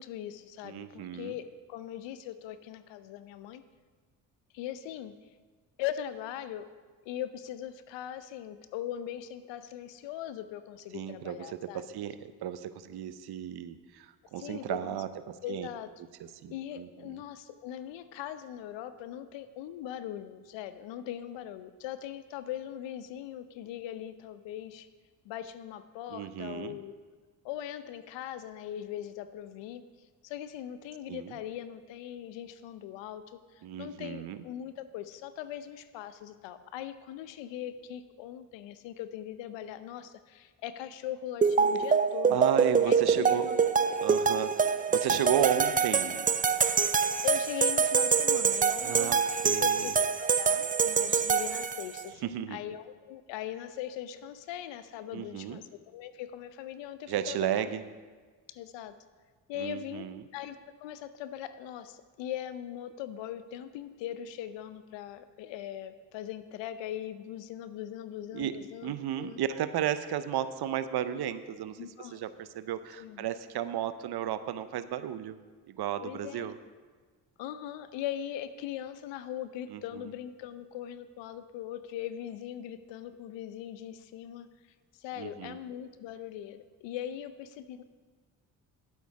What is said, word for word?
isso, sabe? Uhum. Porque, como eu disse, eu tô aqui na casa da minha mãe. E assim, eu trabalho e eu preciso ficar assim, o ambiente tem que estar silencioso para eu conseguir Sim, pra trabalhar, você ter sabe? paciên pra você conseguir se Sim, ter concentrar, ter exato. paciência, assim. E, Uhum. nossa, na minha casa na Europa não tem um barulho, sério, não tem um barulho. Só tem talvez um vizinho que liga ali, talvez bate numa porta ou Uhum. ou entra em casa, né, e às vezes dá pra ouvir. Só que assim, não tem Sim. gritaria, não tem gente falando alto, não tem Uhum. muita coisa, só talvez uns passos e tal. Aí quando eu cheguei aqui ontem, assim, que eu tentei trabalhar, nossa, é cachorro latindo o dia todo, Ai, é você chegou aham. Você chegou ontem? Eu cheguei no final de semana, aí ontem Ah, eu fui ok. trabalhar, né, eu cheguei na sexta, assim. Aí ontem aí na sexta eu descansei, né, sábado eu Uhum. descansei também, fiquei com a minha família e ontem eu fui Jet trabalhar. lag? Exato. E aí eu vim, Uhum. aí fui começar a trabalhar nossa, e é motoboy o tempo inteiro chegando pra, eh, fazer entrega e buzina, buzina, buzina, E buzina, uhum. buzina. E até parece que as motos são mais barulhentas, eu não sei se você já Nossa, percebeu, sim. parece que a moto na Europa não faz barulho, igual a do Pois é. Brasil. Aham. E aí é criança na rua gritando, Uhum. brincando, correndo para um lado para o outro, e aí vizinho gritando com o vizinho de cima. Sério, é Uhum. muito barulheira. E aí eu percebi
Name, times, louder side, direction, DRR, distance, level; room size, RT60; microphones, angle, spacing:
voice 1, 0.0-3.6 4.5-5.1 5.8-6.7 7.0-11.8 14.4-14.9 15.4-15.9 16.5-24.9 25.2-26.9 27.4-29.8 30.2-42.4 42.8-43.6 47.2-49.2 49.6-57.7 58.5-58.9 59.5-60.1 60.3-69.4 71.8-72.2 73.0-73.3 76.0-76.5 77.4-84.5 85.0-87.8, left 11 dB, 70° left, 12 dB, 0.7 m, -40 dB
voice 2, 0.6-1.3 10.9-15.7 16.4-17.2 26.1-26.8 31.1-31.4 33.6-34.4 42.3-43.5 44.0-46.3 48.8-49.9 52.2-52.6 55.1-55.6 57.1-57.8 59.6-60.2 68.3-75.4 75.7-76.6 79.7-80.1 85.2-85.6, right 10 dB, 60° right, 13 dB, 0.7 m, -34 dB
sound 1, 41.4-52.0, right 6 dB, 20° right, 0.4 m, -25 dB
11.0 x 8.2 x 4.8 m, 1.4 s
hypercardioid pair, 45°, 45 cm